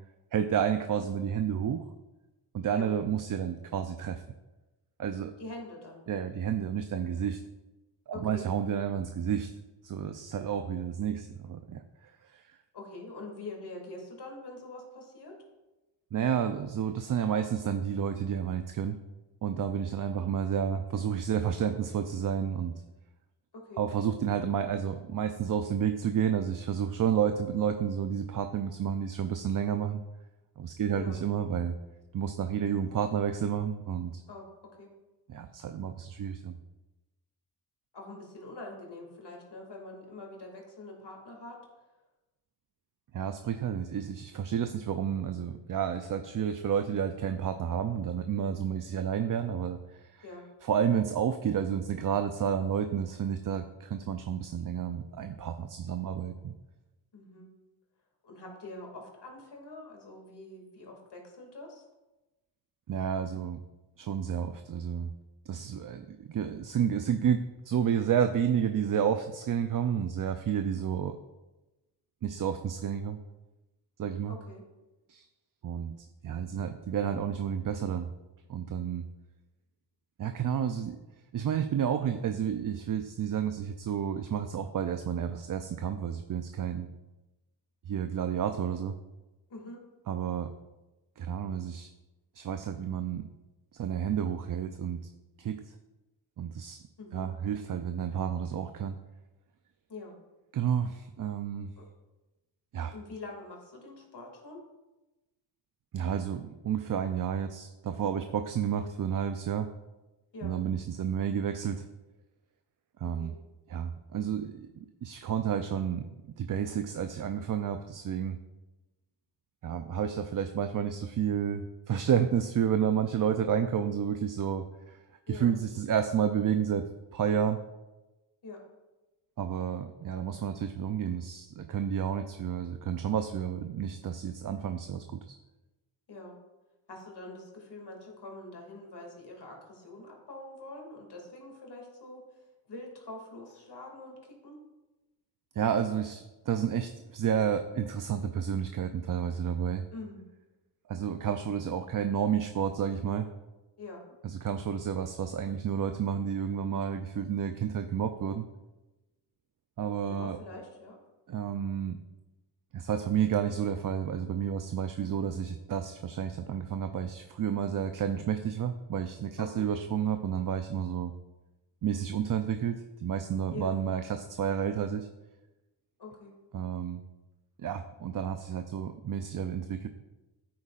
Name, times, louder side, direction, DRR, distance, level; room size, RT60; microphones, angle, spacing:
voice 1, 0.3-1.9 2.5-4.2 5.0-5.3 6.1-7.4 8.1-9.5 9.8-12.6 16.1-19.0 19.4-22.7 23.8-30.0 30.6-31.7 32.1-34.2 35.3-36.5 43.1-50.3 50.6-56.5 62.9-63.6 64.0-65.1 65.5-71.2 72.2-73.2 74.0-74.4 75.1-75.3 75.6-78.1 78.5-79.0 80.2-81.0 81.3-86.9 87.9-88.9 90.1-90.5 91.2-91.9 92.3-93.3 93.7-95.0 95.4-95.7 96.4-96.8 97.1-99.0 100.5-101.7 102.7-102.9 105.9-109.7 110.4-111.8 113.0-113.3 113.7-116.1 116.4-118.4 119.6-127.6 129.4-135.4 145.6-149.8 150.9-153.3 154.2-158.5 159.8-160.4 161.3-162.0 162.7-171.1 171.8-175.1 176.5-177.0 177.6-179.9, right 8 dB, 45° right, 8 dB, 0.5 m, -30 dB
voice 2, 5.4-6.0 8.1-8.5 12.7-15.4 23.5-23.8 30.9-31.2 34.3-34.9 37.9-41.6 50.2-50.4 57.1-57.5 58.2-61.8 74.3-74.6 89.5-89.8 97.0-97.3 99.9-100.2 101.8-101.9 102.9-104.6 110.3-110.5 113.0-113.3 125.3-125.5 128.4-128.6 136.1-136.4 136.9-142.2 142.7-144.6 149.9-150.2 153.8-154.0 160.1-161.0 169.4-169.7 173.5-173.8 176.0-176.3, left 2 dB, 60° left, 0 dB, 2.4 m, -44 dB
9.5 x 8.6 x 2.5 m, 1.1 s
cardioid pair, 65°, 46 cm